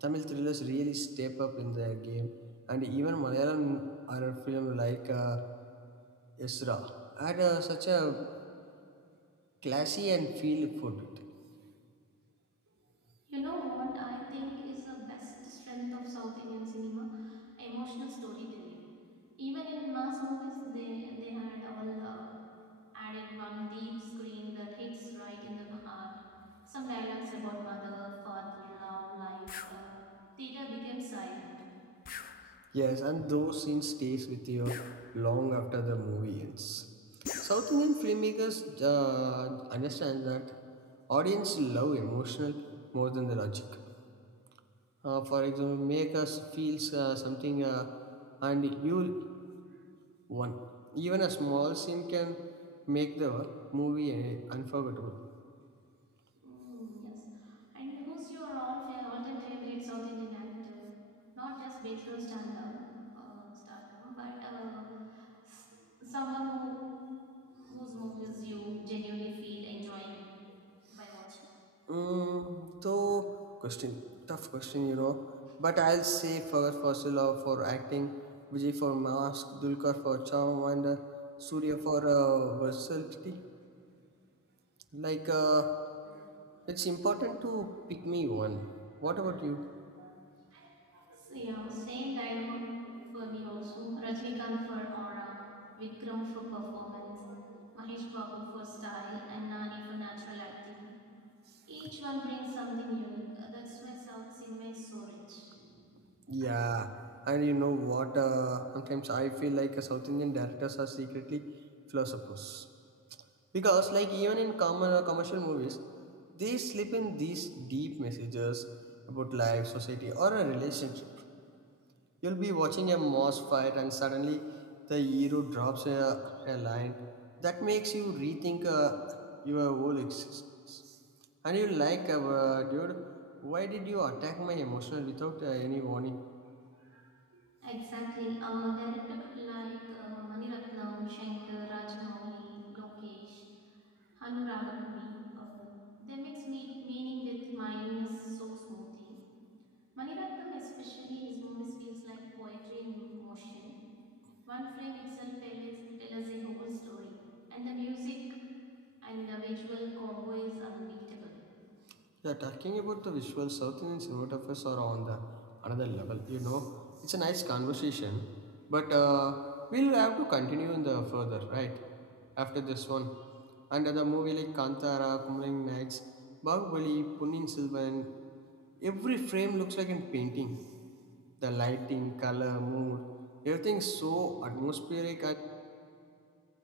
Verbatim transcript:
Tamil thrillers really step up in the game, and even Malayalam horror film like uh, Isra had uh, such a classy and feel food. You know what I think is the best strength of South Indian cinema? Emotional storytelling. Even in mass movies, they they had all uh, added one deep screen that hits right in the heart. Some dialogues about mother, father, love, life. Uh, theater became silent. Yes, and those scenes stays with you long after the movie ends. South Indian filmmakers uh, understand that audience love emotional more than the logic. Uh, for example, make us feel uh, something, uh, and you one. Even a small scene can make the movie uh, unforgettable. Mm, yes. And who's your all fa- all-time favorite South Indian actor? Not just bedroom stand-up, uh, stardom, but uh, s- someone who whose movies you genuinely feel enjoying by watching. Mm, so question, tough question, you know. But I'll say for Fasula for acting, Vijay for mask, Dulkar for charm, and uh, Surya for uh, versatility. Like, uh, it's important to pick me one. What about you? So, yeah, same dialogue for me also. Rajnikant for aura, Vikram for performance, Mahesh Babu for style, and Nani for natural acting. Each one brings something unique. Uh, That's why South cinema is so rich. Yeah, and you know what? Uh, sometimes I feel like uh, South Indian directors are secretly philosophers. Because, like, even in common uh, commercial movies, they slip in these deep messages about life, society, or a relationship. You'll be watching a moss fight, and suddenly the hero drops a, a line that makes you rethink uh, your whole existence. And you're like, uh, dude, why did you attack my emotional without uh, any warning? Exactly. Uh, director like uh, Mani Ratnam, Shankar, Rajamouli, Lokesh, Hanu Ragapuri, uh, they mix me- meaning with mildness so smoothly. Maniratnam, especially his movies, feels like poetry in motion. One frame itself tells, tells us a whole story, and the music and the visual combo is unbeatable. Yeah, talking about the visuals, South Indian cinematographers are on the another level. You know, it's a nice conversation, but uh, we'll have to continue in the further, right? After this one, and the movie like Kantara, Kumling Nights, Bahubali, Punnin Silvan, every frame looks like a painting. The lighting, color, mood, everything's so atmospheric and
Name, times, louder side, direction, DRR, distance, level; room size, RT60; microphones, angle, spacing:
voice 1, 0.0-2.3 2.7-3.8 4.1-5.4 6.4-8.2 9.6-11.1 32.7-34.8 35.1-36.9 37.4-40.5 41.1-42.6 42.9-43.6 45.0-47.9 48.4-49.2 50.3-50.6 50.9-52.4 52.9-55.2 71.9-73.3 73.6-74.0 74.3-75.2 75.6-78.2 78.5-81.0 81.4-83.4 84.9-85.7 86.7-88.7 89.0-89.6 106.3-106.9 107.2-111.5 111.9-112.6 113.5-115.8 116.4-118.7 119.1-121.0 122.2-124.5 124.9-127.0 127.4-129.0 129.4-130.4 130.7-130.8 131.4-133.0 133.4-136.2 162.2-165.2 165.6-166.7 167.0-168.3 168.7-169.4 169.7-171.8 172.4-173.1 173.7-176.0 176.4-178.1 178.8-180.6 181.4-183.0 183.4-185.3, right 3 dB, 50° right, 10 dB, 1.0 m, -32 dB
voice 2, 13.3-18.8 19.4-22.3 22.9-26.1 26.7-30.0 30.4-31.6 56.4-60.9 61.3-62.8 63.1-66.8 67.5-70.5 70.9-71.4 74.7-74.9 81.5-81.8 86.1-86.7 88.1-88.2 88.5-88.6 89.0-89.4 89.7-90.2 90.5-100.9 101.7-106.1 136.7-143.4 144.1-145.7 146.0-149.2 150.0-153.7 154.5-157.2 157.5-158.2 159.0-161.4, equal, 85° right, -5 dB, 4.5 m, -41 dB
sound 1, 29.5-29.8 32.0-32.9 34.6-35.4 37.2-38.4, left 6 dB, 40° left, 0.8 m, -44 dB
23.5 x 18.5 x 9.1 m, 2.4 s
head